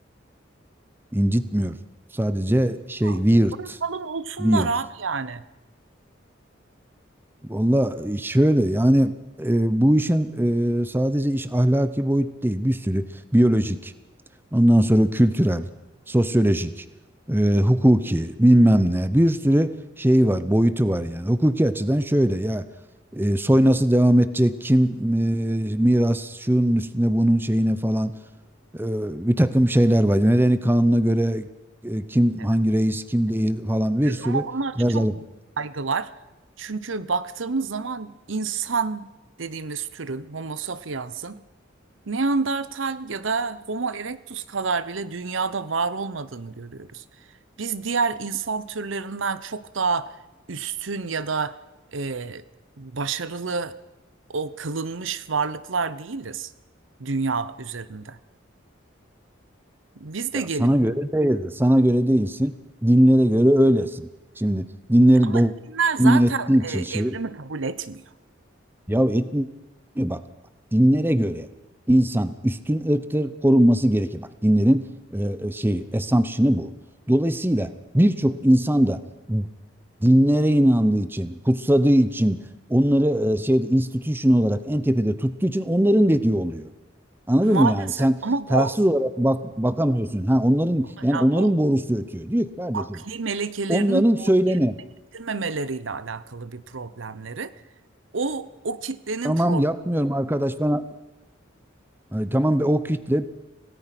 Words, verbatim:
İncitmiyor. Sadece şey weird. Bakalım olsunlar Weird. abi yani. Valla şöyle yani e, bu işin e, sadece iş ahlaki boyut değil. Bir sürü biyolojik, ondan sonra kültürel, sosyolojik, e, hukuki bilmem ne bir sürü şey var, boyutu var yani. Hukuki açıdan şöyle ya e, soy nasıl devam edecek, kim e, miras şunun üstüne bunun şeyine falan e, bir takım şeyler var. Medeni kanuna göre e, kim hangi reis kim değil falan bir sürü Ama bunlar çok yazalı. kaygılar. Çünkü baktığımız zaman insan dediğimiz türün, Homo sapiens'in Neandertal ya da Homo erectus kadar bile dünyada var olmadığını görüyoruz. Biz diğer insan türlerinden çok daha üstün ya da e, başarılı o kılınmış varlıklar değiliz dünya üzerinde. Biz de Ya sana gelip göre değildi. Sana göre değilsin. Dinlere göre öylesin. Şimdi dinleri ama dinler domine zaten ettiği e, için şey evrimi kabul etmiyor. ya etmiyor bak dinlere göre insan üstün ırktır korunması gerekir. Bak dinlerin e, şey assumption'ı bu. Dolayısıyla birçok insan da dinlere inandığı için, kutsadığı için, onları e, şey institution olarak en tepede tuttuğu için onların dediği oluyor. Anladın mı yani? Maalesef Sen ama bu tarafsız olarak bak, bakamıyorsun. Ha onların yani yani onların bu borusu ötüyor. Diyor ki kardeşim akli melekelerini onların doğru yerine söyleme. getirmemeleriyle alakalı bir problemleri. O o kitlenin Tamam problemi. yapmıyorum arkadaş bana. Ay, tamam be o kitle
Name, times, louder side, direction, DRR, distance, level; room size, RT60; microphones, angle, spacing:
voice 1, 1.1-1.8 2.1-3.8 4.4-4.7 7.4-13.9 14.5-15.7 16.1-16.8 17.3-22.7 23.1-28.1 28.7-31.5 31.8-34.4 34.8-35.1 60.3-64.1 64.4-65.5 66.0-67.2 68.9-69.5 70.0-70.2 70.7-71.5 71.9-76.7 77.1-79.0 79.3-79.5 80.0-82.4 82.7-86.7 87.3-88.1 88.5-93.0 93.7-94.7 99.2-100.9 102.1-103.2, equal, 10° right, 13 dB, 0.8 m, -20 dB
voice 2, 3.6-5.4 34.0-35.2 35.6-36.1 36.6-39.1 39.4-41.4 42.1-47.0 47.6-50.2 50.5-51.6 51.9-52.4 52.8-53.8 54.3-56.5 57.0-58.2 60.0-60.7 65.2-65.4 65.7-68.0 87.4-88.7 91.1-91.5 92.7-94.6 95.1-97.5 98.1-99.6, right 4 dB, 90° right, 15 dB, 0.9 m, -29 dB
26.0 x 17.5 x 6.0 m, 1.0 s
head